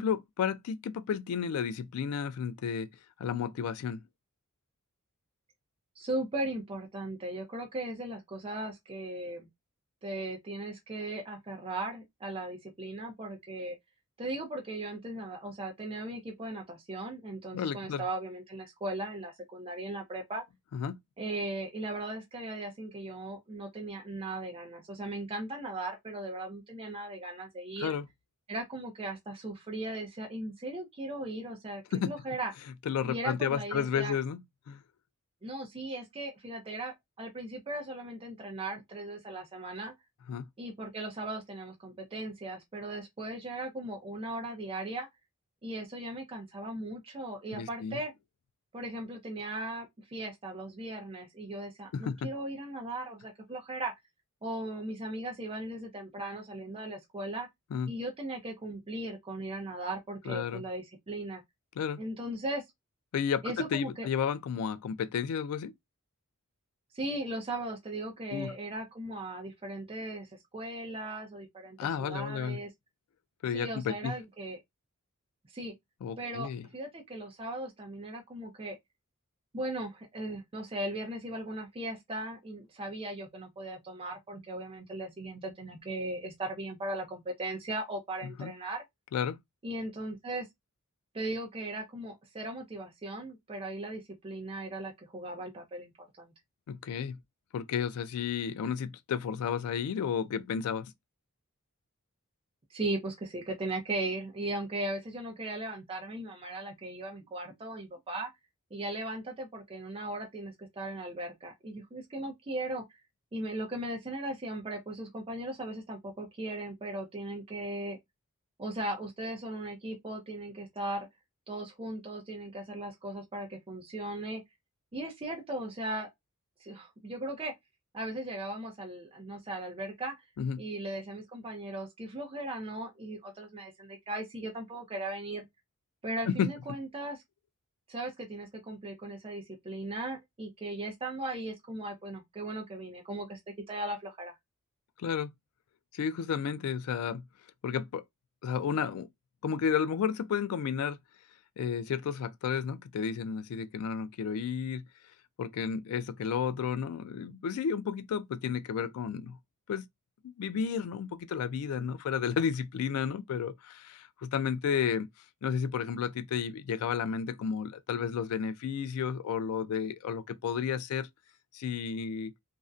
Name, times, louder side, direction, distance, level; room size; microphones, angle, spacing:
voice 1, 0.0-2.9 3.2-4.0 17.5-18.0 20.7-21.0 27.8-28.1 31.9-32.1 32.9-34.8 40.3-40.5 47.5-48.0 51.9-52.3 57.7-57.9 60.3-60.6 61.8-62.0 63.1-65.7 68.3-68.5 71.8-72.6 73.4-74.1 76.0-76.7 88.4-88.5 89.1-89.4 96.7-97.2 97.5-100.9 130.4-130.6 136.3-136.5 145.0-145.3 145.9-147.2 147.6-148.0 148.4-149.1 149.4-151.0 151.6-154.8 155.4-159.4 159.7-159.9 160.2-165.1 165.4-171.1 171.5-172.3, left 7 dB, 70° left, 0.3 m, -32 dB
voice 2, 6.0-9.5 10.0-13.8 14.2-20.4 21.2-27.9 28.5-32.5 33.1-34.1 35.4-39.9 40.6-45.1 45.6-48.1 48.7-53.9 54.4-57.5 57.9-61.4 62.0-62.6 63.4-64.1 66.9-72.7 73.5-74.6 75.5-75.7 76.2-78.8 79.5-88.9 89.6-90.5 91.1-95.9 96.2-96.3 102.7-108.3 108.7-112.8 113.3-118.0 118.6-121.1 121.5-124.4 124.9-126.1 126.6-127.5 127.9-130.1 130.6-135.4 136.0-137.2 137.9-143.4 143.7-144.3, right 1 dB, 25° right, 0.5 m, -38 dB
2.5 x 2.1 x 2.3 m
head